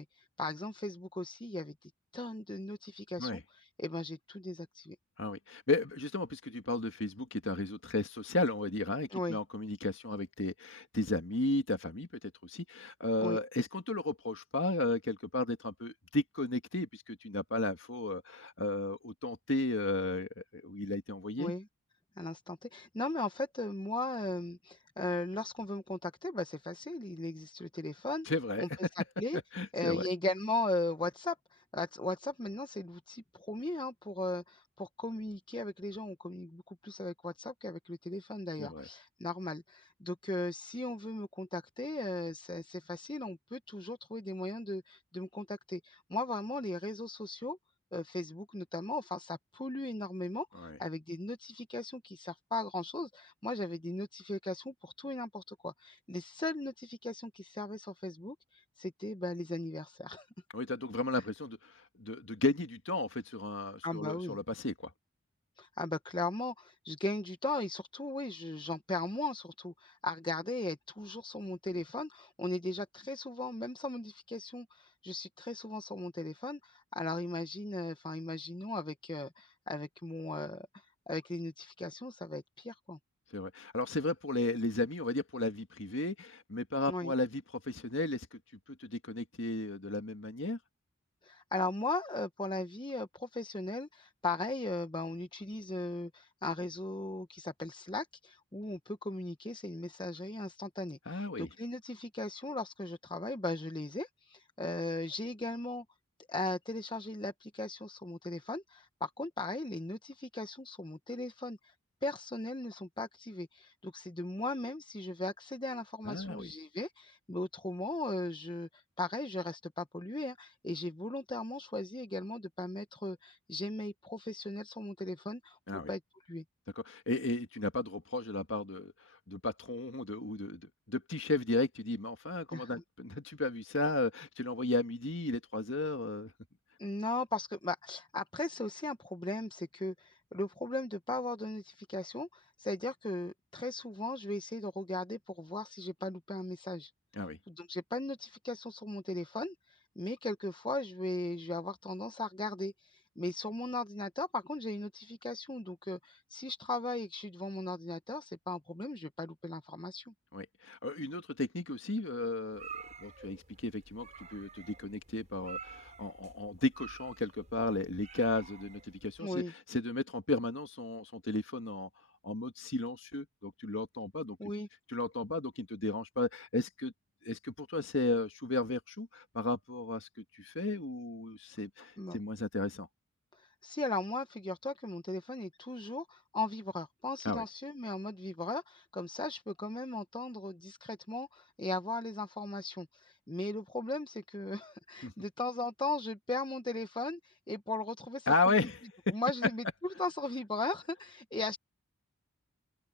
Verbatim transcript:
Par exemple, Facebook aussi, il y avait des tonnes de notifications Ouais. et ben, j'ai tout désactivé. Ah oui. Mais b justement, puisque tu parles de Facebook qui est un réseau très social, on va dire, hein, et qui te met Oui, en communication avec tes tes amis, ta famille peut-être aussi. oui. Heu, est-ce qu'on te le reproche pas, heu, quelque part d'être un peu déconnecté puisque tu n'as pas l'info, heu heu, au temps T, heu, où il a été envoyé? Oui, à l'instant T. Non, mais en fait, heu, moi, hem, heu, lorsqu'on veut me contacter, bah, c'est facile, il existe le téléphone, C'est vrai, on peut s'appeler. c'est Heu, il y vrai. a également, heu, WhatsApp. Whats WhatsApp maintenant, c'est l'outil premier, hein, pour, heu, pour communiquer avec les gens. On communique beaucoup plus avec WhatsApp qu'avec le téléphone C'est d'ailleurs, vrai. normal. Donc, heu, si on veut me contacter, heu, c'est c'est facile, on peut toujours trouver des moyens de de me contacter. Moi, vraiment, les réseaux sociaux, heu, Facebook notamment, enfin, ça pollue énormément Ouais. avec des notifications qui servent pas à grand chose. Moi, j'avais des notifications pour tout et n'importe quoi. Les seules notifications qui servaient sur Facebook, c'était, bah, les anniversaires. Oui, tu as donc vraiment l'impression de de de gagner du temps en fait sur un Ah sur bah le sur oui. le passé, quoi. Ah bah clairement, je gagne du temps et surtout, oui, je j'en perds moins surtout à regarder et être toujours sur mon téléphone. On est déjà très souvent, même sans modification, je suis très souvent sur mon téléphone. Alors imagine, heu, enfin imaginons avec, heu, avec mon, heu, avec les notifications, ça va être pire, quoi. C'est vrai. Alors c'est vrai pour les les amis, on va dire pour la vie privée, mais par rapport à Oui. la vie professionnelle, est-ce que tu peux te déconnecter, heu, de la même manière? Alors moi, heu, pour la vie, heu, professionnelle, pareil, heu, bah, on utilise, heu, un réseau qui s'appelle Slack où on peut communiquer, c'est une messagerie instantanée. Ah oui, Donc les notifications lorsque je travaille, bah, je les ai. Heu, j'ai également t à télécharger l'application sur mon téléphone. Par contre, pareil, les notifications sur mon téléphone personnel ne sont pas activées. Donc c'est de moi-même, si je veux accéder à ah l'information, oui. j'y vais, mais autrement, heu, je pareil, je reste pas polluée, hein, et j'ai volontairement choisi également de pas mettre, heu, Gmail professionnel sur mon téléphone Ah pour oui, pas être polluée. d'accord et et tu n'as pas de reproche de la part de de patrons de ou de de de petits chefs directs? Tu dis: «Mais enfin, comment n'a n'as-tu pas vu ça, heu? Je te l'ai envoyé à midi, il est trois heures, heu». Non, parce que, bah, après, c'est aussi un problème, c'est que le problème de pas avoir de notification, c'est-à-dire que très souvent, je vais essayer de regarder pour voir si j'ai pas loupé un message. Ah oui, Donc j'ai pas de notification sur mon téléphone, mais quelquefois, je vais je vais avoir tendance à regarder. Mais sur mon ordinateur, par contre, j'ai une notification. Donc, heu, si je travaille et que je suis devant mon ordinateur, c'est pas un problème, je vais pas louper l'information. oui. Heu, une autre technique aussi, heu, bon tu as expliqué effectivement que tu peux te déconnecter par, heu, en en en décochant quelque part les les cases de notification, c'est Oui, c'est de mettre en permanence son son téléphone en en mode silencieux, donc tu l'entends pas, donc tu oui. tu l'entends pas, donc il ne te dérange pas. Est-ce que est-ce que pour toi c'est, heu, chou vert, vert chou par rapport à ce que tu fais ou c'est c'est moins intéressant? Si, alors moi, figure-toi que mon téléphone est toujours en vibreur, pas en Ah oui, silencieux, mais en mode vibreur. Comme ça, je peux quand même entendre discrètement et avoir les informations. Mais le problème, c'est que de temps en temps, je perds mon téléphone et pour le retrouver, c'est ah ouais? compliqué. Donc moi, je le mets tout le temps sur vibreur et à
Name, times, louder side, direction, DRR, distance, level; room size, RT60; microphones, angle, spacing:
voice 1, 0.0-5.0 9.1-9.4 13.2-13.4 21.4-21.7 22.2-28.3 28.6-29.4 29.7-47.6 47.9-60.3 61.2-61.3 63.8-64.4 65.6-83.0 86.9-87.1 91.2-105.8 106.3-111.7 112.0-126.0 126.3-126.4 132.5-132.7 136.8-146.9 147.5-160.1 169.2-169.5 174.4-174.7 182.0-182.2 183.3-198.3 199.1-199.6 200.0-201.6, left 2 dB, 20° left, 0.9 m, -38 dB
voice 2, 5.2-21.5 28.3-28.6 29.3-30.0 38.6-38.9 50.6-50.7 60.5-64.9 83.3-88.4 88.8-90.6 101.1-101.5 116.1-116.5 125.7-125.9 126.8-128.9 129.3-130.6 130.9-136.3 147.2-147.4 160.3-171.9 172.2-174.4 174.9-176.9 177.2-180.1 180.3-182.9 187.3-187.4 195.0-195.1 198.3-198.8, left 2 dB, 60° left, 1.8 m, -34 dB
sound 1, 162.5-169.2, right 6 dB, 35° right, 6.9 m, -49 dB
open air
head